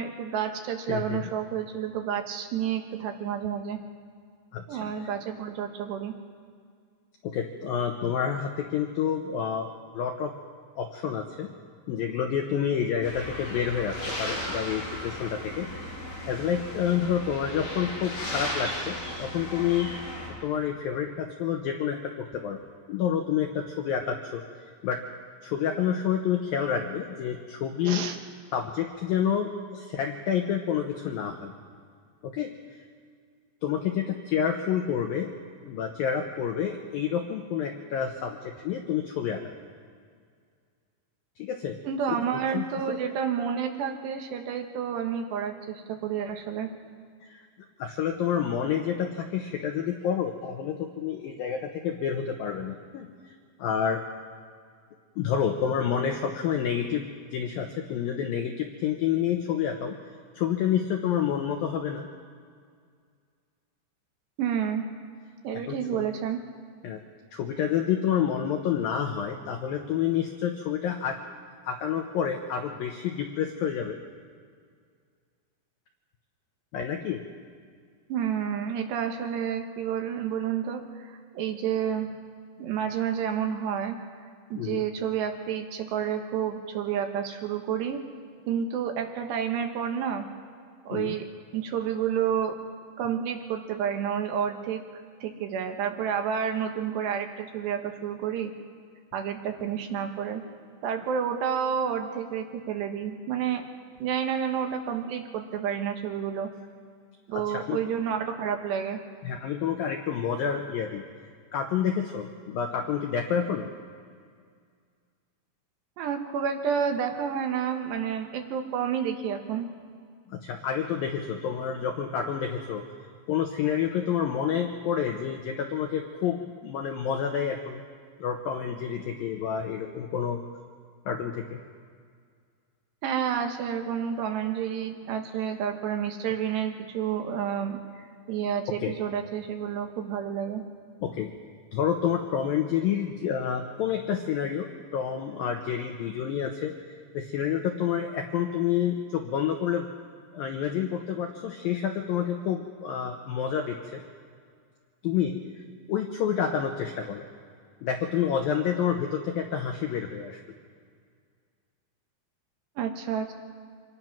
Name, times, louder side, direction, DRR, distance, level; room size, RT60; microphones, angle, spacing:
voice 1, 0.0-3.8 4.7-6.1 27.9-28.2 41.8-46.7 64.4-64.8 65.4-66.4 78.1-82.1 82.6-84.0 84.5-88.0 88.5-90.3 90.9-91.2 91.5-92.5 93.0-94.8 95.2-98.5 99.1-100.4 100.8-103.6 104.0-106.5 107.3-109.0 116.0-119.7 133.0-140.6 162.8-163.3, right 8 dB, 70° right, 4 dB, 3.2 m, -30 dB
voice 2, 0.9-1.2 4.5-5.1 7.2-10.3 10.8-11.5 11.9-20.1 20.4-22.6 22.9-25.0 25.4-28.0 28.5-31.5 32.3-32.8 33.6-35.3 35.6-39.5 41.4-41.8 42.5-43.0 47.2-47.5 47.8-53.1 53.6-54.0 55.2-57.0 57.3-59.9 60.4-62.1 65.7-66.1 66.8-67.0 67.3-71.2 71.6-74.0 76.7-77.2 84.6-84.8 90.9-91.2 107.3-107.4 107.7-107.8 109.2-111.0 111.5-113.7 120.3-122.9 123.3-127.8 128.2-130.4 131.1-131.6 138.8-138.9 141.0-141.3 141.7-144.7 144.9-149.9 150.3-154.0 155.0-155.4 155.9-157.3 157.8-160.4, left 8 dB, 80° left, 4 dB, 2.1 m, -29 dB
sound 1, 13.0-20.3, left 1 dB, 50° left, 8.6 m, -35 dB
25.5 x 19.5 x 6.0 m, 2.1 s
omnidirectional pair, 5.5 m